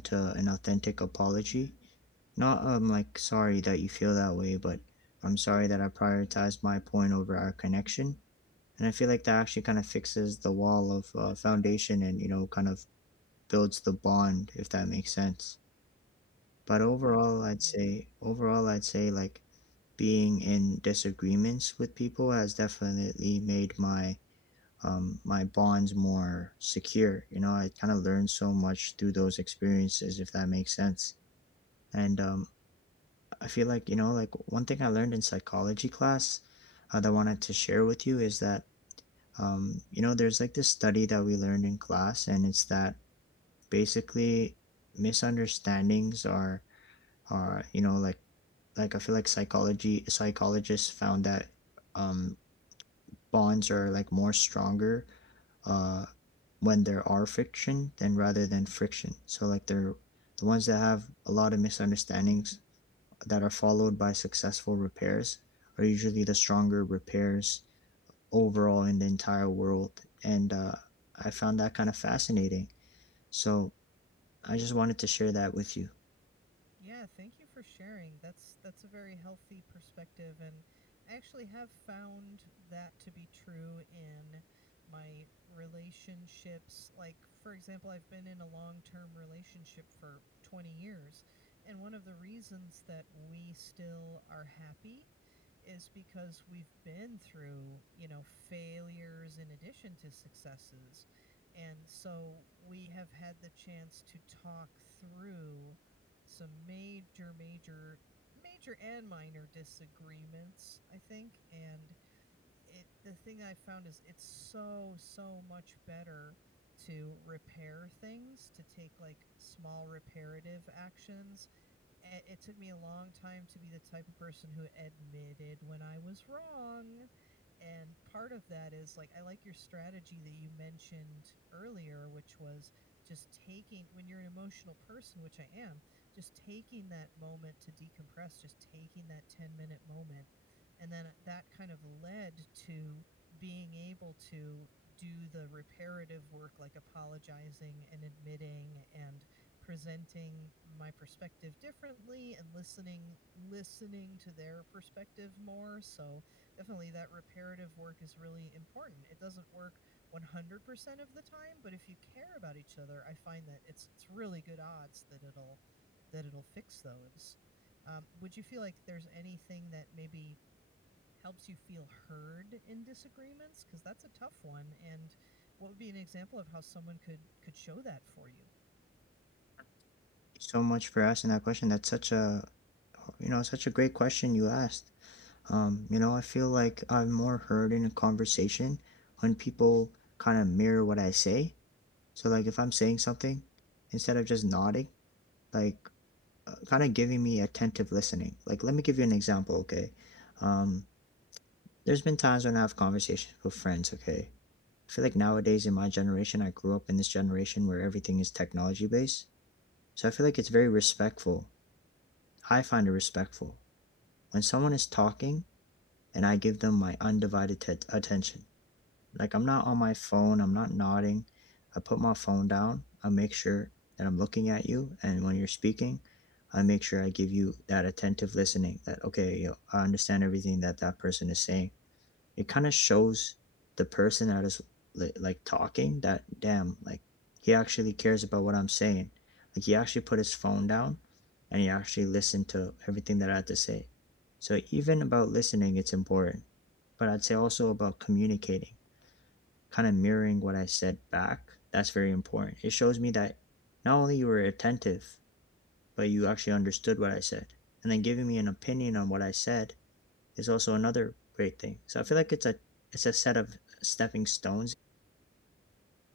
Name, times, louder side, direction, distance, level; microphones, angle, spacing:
voice 1, 0.0-1.7 2.4-4.8 5.2-8.2 8.8-12.8 13.5-15.6 16.7-19.3 20.0-24.2 24.8-31.1 31.9-32.5 33.4-36.4 36.9-38.6 39.3-42.9 43.7-44.5 44.9-46.6 47.3-48.2 48.8-51.5 51.9-52.4 53.3-55.1 55.6-56.1 56.6-60.0 60.4-62.6 63.2-65.4 65.8-67.6 68.3-69.9 70.2-70.8 71.2-72.7 73.3-73.7 74.4-75.9 180.4-182.5 183.0-188.8 189.2-189.9 190.2-191.5 192.2-193.4 193.9-194.9 195.5-195.8 196.5-200.8 201.9-204.3 204.9-209.2 210.0-211.5 212.4-213.6 214.3-215.4 216.1-218.4 219.1-221.2 221.7-223.7 224.0-226.0 226.5-231.7 232.4-233.3 233.8-234.6 234.9-237.0 237.4-239.1 239.5-241.0 241.5-243.8 244.4-246.4 247.0-248.7 249.7-251.4 251.7-253.3 253.8-255.1 256.0-257.5 257.8-259.7 260.4-262.6 262.9-264.7, left 2 dB, 75° left, 1.9 m, -29 dB
voice 2, 17.0-17.8 76.8-105.8 106.3-108.0 108.3-112.2 112.7-116.4 116.8-121.5 122.0-132.7 133.0-140.3 140.8-143.0 143.3-165.6 166.1-167.4 167.8-170.4 171.2-178.5, right 1 dB, 65° right, 7.9 m, -51 dB
head